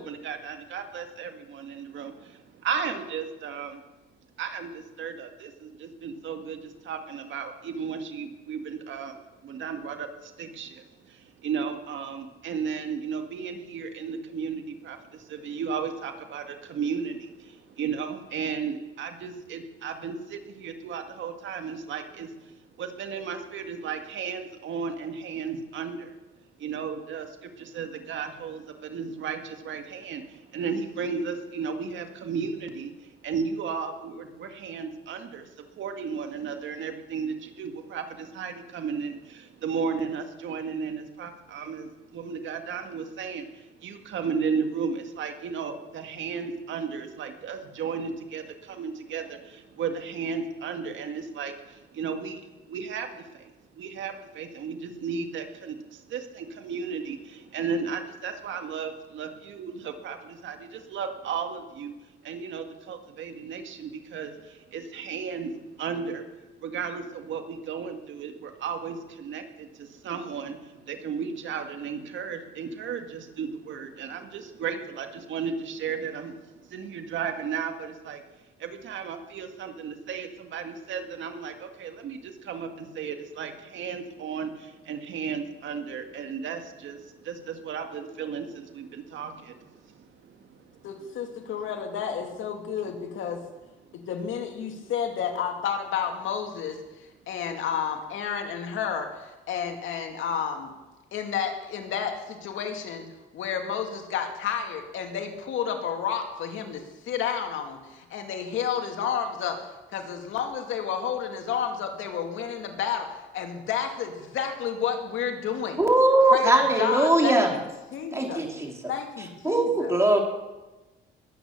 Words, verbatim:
When it got down, God bless everyone in the room. I am just, um, I am just stirred up. This has just been so good, just talking about, even when she, we've been, uh, when Don brought up the stick shift, you know, um, and then, you know, being here in the community, Prophetess Sylvia, you always talk about a community, you know, and I just, it, I've been sitting here throughout the whole time, and it's like, it's, what's been in my spirit is like hands on and hands under. You know, the scripture says that God holds up in his righteous right hand, and then he brings us, you know, we have community, and you all, we're, we're hands under, supporting one another in everything that you do. With Prophetess Heidi coming in the morning, us joining in, as, um, as Woman of God Donna was saying, you coming in the room, it's like, you know, the hands under, it's like us joining together, coming together, we're the hands under, and it's like, you know, we, we have the faith. We have the faith, and we just need that consistent community. And then I just, that's why I love, love you, love Prophetess Heidi, just love all of you, and, you know, the Cultivated Nation, because it's hands under. Regardless of what we're going through, it, we're always connected to someone that can reach out and encourage, encourage us through the word. And I'm just grateful. I just wanted to share that. I'm sitting here driving now, but it's like, every time I feel something to say it, somebody says it, I'm like, okay, let me just come up and say it. It's like hands on and hands under. And that's just, that's, that's what I've been feeling since we've been talking. Sister Coretta, that is so good, because the minute you said that, I thought about Moses and um, Aaron and her, and, and um, in that, in that situation where Moses got tired and they pulled up a rock for him to sit down on. And they held his arms up, because as long as they were holding his arms up, they were winning the battle. And that's exactly what we're doing. Ooh, hallelujah. Thank you, Jesus. Thank you, Jesus. Ooh, glory.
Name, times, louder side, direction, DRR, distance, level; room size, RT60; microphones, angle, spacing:
voice 1, 0.0-3.8 4.4-26.1 26.6-61.9 62.2-66.2 66.6-78.2 78.6-90.8, right 6 dB, 70° right, 6 dB, 1.8 m, -34 dB
voice 2, 90.8-93.4 93.9-100.7 101.1-103.1 103.3-109.6 109.9-115.8 116.3-117.6 117.9-118.5 118.9-119.9, left 8 dB, 80° left, 4 dB, 2.3 m, -31 dB
voice 3, 115.8-117.5 118.1-118.7 119.4-120.2, right 2 dB, 15° right, 2 dB, 3.4 m, -20 dB
20.5 x 8.9 x 6.8 m, 1.1 s
cardioid pair, 90°, 20 cm